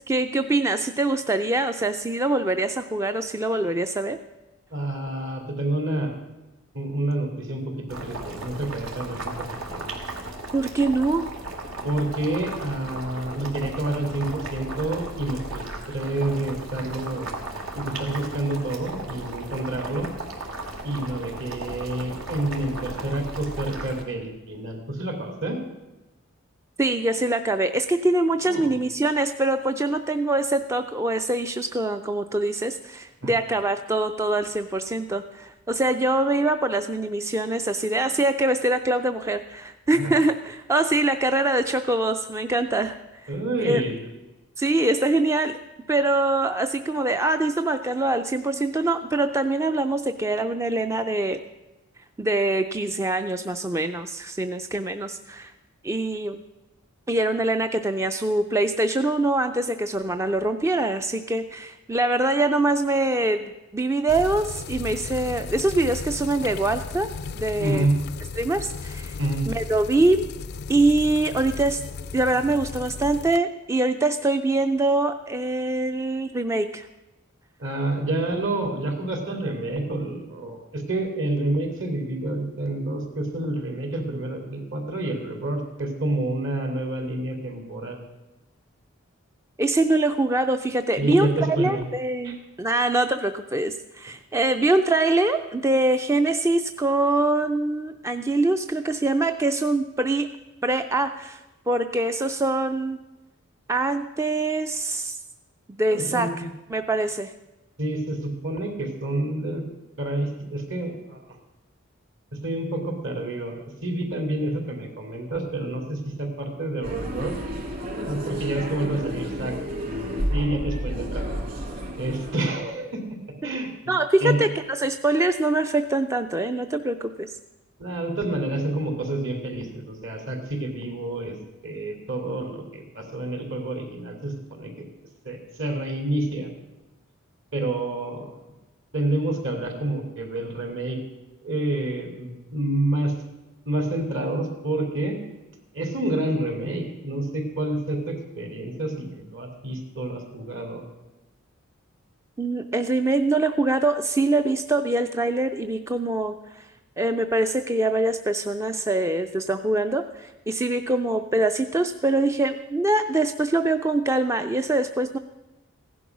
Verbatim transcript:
¿Qué, qué opinas? ¿Sí te gustaría? O sea, ¿sí lo volverías a jugar o sí lo volverías a ver? Ah, te tengo una, una noticia un poquito triste. Nunca quedé tan recíproco. ¿Por qué no? Porque ah, lo quería acabar al cien por ciento y me frustré de estarlo, de estar buscando todo y encontrarlo. Y lo dejé en el tercer acto cerca del final. ¿Tú sí lo acabaste? Sí, yo sí la acabé. Es que tiene muchas mini misiones, pero pues yo no tengo ese toque o ese issues como, como tú dices, de acabar todo, todo al cien por ciento. O sea, yo me iba por las mini misiones así de, así hay que vestir a Cloud de mujer. Oh, sí, la carrera de Chocobos, me encanta. Eh, Uy, sí, está genial, pero así como de, ah, necesito marcarlo al cien por ciento no, pero también hablamos de que era una Elena de, de quince años más o menos, si no es que menos. Y, y era una Elena que tenía su PlayStation uno antes de que su hermana lo rompiera. Así que la verdad ya nomás me vi videos y me hice esos videos que suben de Walter, de mm, streamers. Me mm. lo vi y ahorita es, la verdad me gustó bastante y ahorita estoy viendo el remake. Ah, ¿ya lo, ya jugaste el remake? O, o- es que el remake se divide ahorita en dos, que es el remake, el primero de Play cuatro y el Rebirth, que es como una nueva línea temporal. Ese no lo he jugado, fíjate. Vi Sí, ya un te tráiler spoilé. de... Nah, no te preocupes. Eh, vi un tráiler de Genesis con Angelius, creo que se llama, que es un pre, pre-A, porque esos son antes de Zack, me parece. Sí, se supone que son del Christ. Es que estoy un poco perdido. Sí vi también eso que me comentas, pero no sé si sea parte del Rebirth, porque ya es que vuelve a salir Zack. Y después de otra vez. Este. No, fíjate que En- los spoilers no me afectan tanto, ¿eh? No te preocupes. Ah, de todas maneras son como cosas bien felices, o sea, Zack sigue vivo, este, todo lo que pasó en el juego original se supone que pues, se, se reinicia, pero tendremos que hablar como que del remake eh, más, más centrados porque es un gran remake, no sé cuál es tu experiencia, si lo has visto, lo has jugado. Mm, El remake no lo he jugado, sí lo he visto, vi el tráiler y vi como, eh, me parece que ya varias personas eh, lo están jugando y sí vi como pedacitos, pero dije, "Nah, después lo veo con calma y ese después no.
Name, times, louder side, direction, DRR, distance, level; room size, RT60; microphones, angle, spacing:
voice 1, 0.1-4.2 10.5-11.3 26.8-43.0 43.2-43.3 43.6-43.8 44.6-45.6 45.9-51.4 52.2-55.5 55.8-56.4 57.1-67.1 67.4-67.9 68.4-69.1 69.5-70.2 70.7-71.8 72.1-76.9 89.6-100.3 100.6-101.4 101.7-103.0 103.7-105.2 105.7-106.3 106.7-107.3 123.5-123.6 123.9-127.3 152.4-156.7 157.0-165.2, right 2 dB, 15° right, 8 dB, 0.4 m, -24 dB
voice 2, 4.7-6.2 6.7-9.8 11.8-17.4 17.7-20.1 20.8-25.6 28.4-28.8 33.2-33.4 39.9-40.1 43.3-44.0 67.6-68.0 69.2-69.4 77.6-88.0 91.0-91.9 92.2-92.4 105.9-106.5 107.8-109.6 110.0-111.2 112.4-113.5 113.8-117.5 118.1-120.0 120.3-121.4 122.0-123.0 123.4-123.7 124.2-124.4 127.8-131.4 131.6-134.9 135.2-136.5 137.5-138.3 138.9-141.0 141.4-143.1 143.6-145.2 145.7-150.8, right 1 dB, 60° right, 3 dB, 3.0 m, -28 dB
Boiling, 7.9-24.0, right 2 dB, 85° right, 2.5 m, -36 dB
sound 1, 64.1-73.4, left 5 dB, 50° left, 0.4 m, -36 dB
sound 2, 116.8-122.5, equal, 45° right, 2.9 m, -31 dB
16.0 x 11.0 x 6.0 m, 1.0 s
head